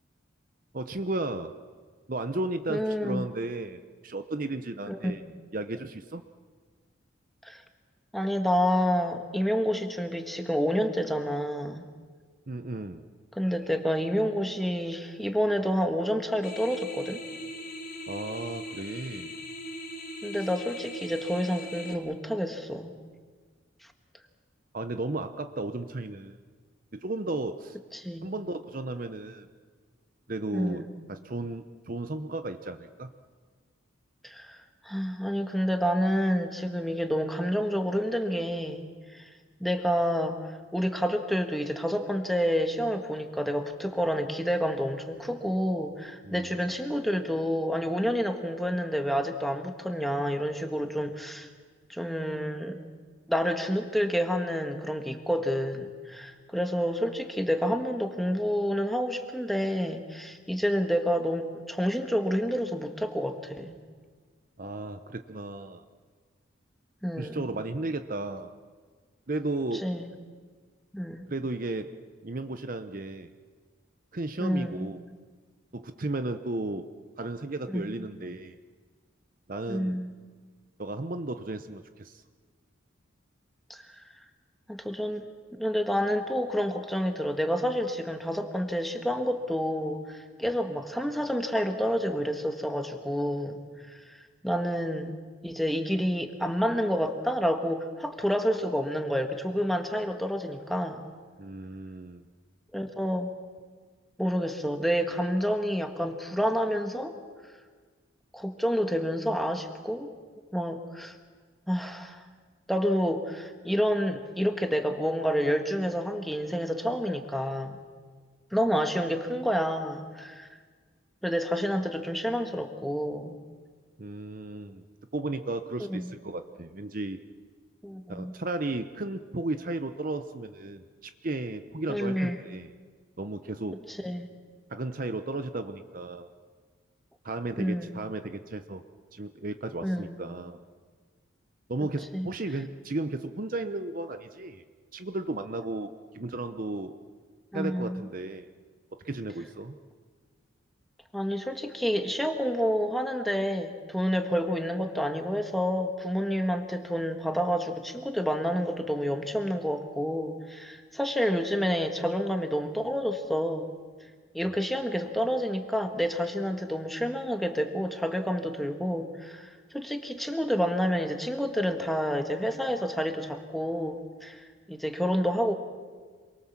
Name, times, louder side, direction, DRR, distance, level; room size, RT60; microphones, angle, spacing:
voice 1, 0.7-1.5 2.1-5.2 5.5-6.2 12.5-13.0 18.1-19.4 24.7-26.4 26.9-27.8 28.2-29.5 30.3-33.1 46.2-46.5 64.6-65.8 67.2-68.5 69.3-69.9 71.3-71.9 72.2-73.3 74.1-75.0 75.7-76.9 77.2-78.5 79.5-80.0 80.8-82.2 101.4-102.2 124.0-124.8 125.1-127.2 128.1-132.7 133.2-133.8 134.7-136.3 137.2-138.8 139.1-140.6 141.7-144.6 144.9-146.9 147.5-148.5 149.0-149.8, right 2 dB, 40° right, 9 dB, 0.8 m, -34 dB
voice 2, 2.7-3.3 4.9-5.2 7.4-7.6 8.1-11.8 13.3-17.2 20.2-23.0 27.9-28.3 30.5-30.9 34.2-39.3 39.6-51.5 51.9-52.8 53.3-63.8 67.0-67.4 69.7-70.1 70.9-71.3 74.4-74.9 77.7-77.9 79.7-80.1 83.7-84.0 84.7-95.1 95.4-101.0 102.7-103.3 104.2-107.1 108.3-110.1 110.5-111.2 111.7-112.2 112.7-117.8 118.5-120.5 121.2-123.3 125.9-126.1 127.8-128.3 131.9-132.4 133.9-134.3 137.6-138.0 139.8-140.2 142.1-142.3 147.5-148.1 151.1-163.7 164.3-175.5, equal, ahead, 5 dB, 1.6 m, -29 dB
sound 1, 16.4-21.9, equal, 45° left, 2.5 m, -40 dB
27.5 x 23.0 x 7.4 m, 1.5 s
head